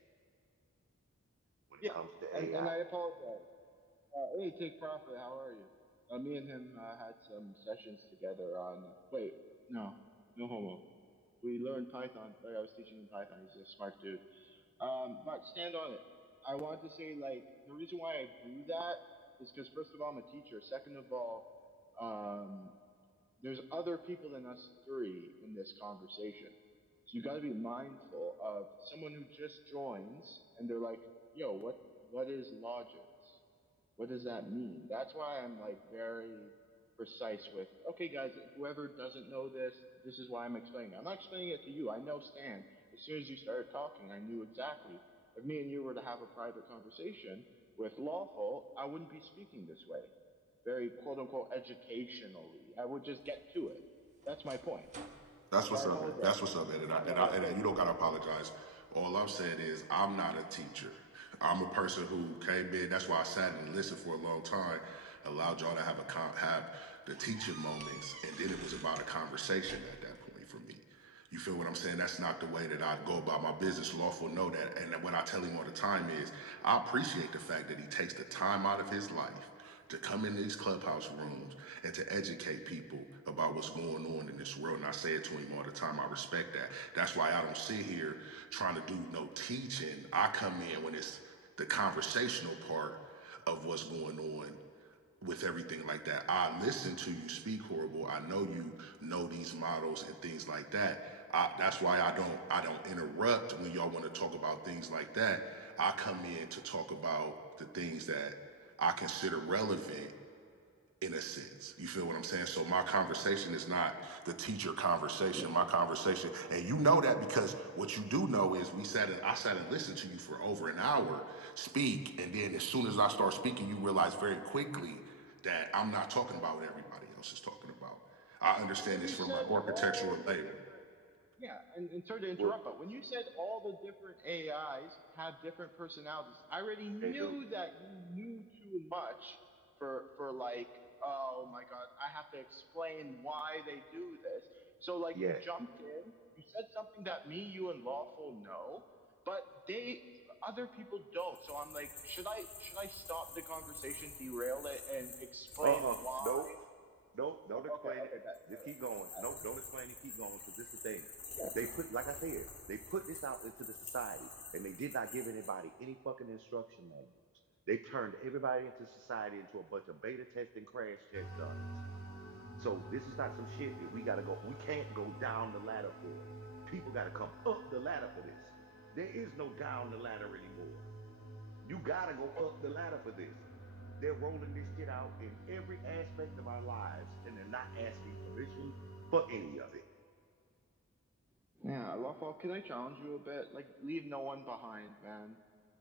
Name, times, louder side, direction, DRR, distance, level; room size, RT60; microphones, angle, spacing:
voice 1, 1.7-2.8 132.4-132.5 137.0-137.4 145.1-145.4 155.6-156.5 157.1-158.1 158.5-161.1 161.6-167.1 167.7-171.6 172.6-176.2 176.7-178.5 178.9-180.8 181.6-183.4 184.0-188.7 189.1-189.8, right 6 dB, 55° right, 10 dB, 0.4 m, -40 dB
voice 2, 2.3-3.5 4.1-5.7 6.1-9.4 9.7-10.0 10.4-10.8 11.4-16.0 16.4-17.4 17.7-19.0 19.4-21.4 21.9-22.7 23.4-26.5 27.1-31.1 31.3-31.7 32.0-33.4 34.0-36.5 37.0-42.6 42.9-45.0 45.3-47.4 47.8-50.1 50.6-53.8 54.3-54.9 55.7-56.4 57.0-57.6 115.3-115.5 128.8-130.8 131.4-139.4 139.8-140.6 141.0-144.5 144.8-146.1 146.4-148.8 149.3-150.0 150.4-156.6 157.7-158.7 159.1-159.3 161.4-161.6 191.6-195.4, right 1 dB, 10° right, 6 dB, 0.8 m, -43 dB
sound 1, 53.2-56.6 57.1-57.4 57.7-58.4 58.8-59.5 60.1-61.6 62.7-62.9 64.1-65.5 66.0-66.2 66.5-66.6 67.1-69.1 69.4-70.2, right 4 dB, 35° right, 1.3 m, -53 dB
voice 3, 55.5-58.5 58.9-70.8 71.3-91.2 91.6-93.0 93.2-94.6 95.2-108.3 108.8-110.1 111.0-125.0 125.4-128.0 128.4-130.4, right 4 dB, 85° right, 8 dB, 1.2 m, -36 dB
sound 2, 151.2-156.5 158.3-165.5, left 4 dB, 55° left, 3.5 m, -49 dB
sound 3, 171.1-189.4, right 1 dB, 70° left, 4.9 m, -49 dB
29.0 x 11.5 x 7.7 m, 2.3 s
head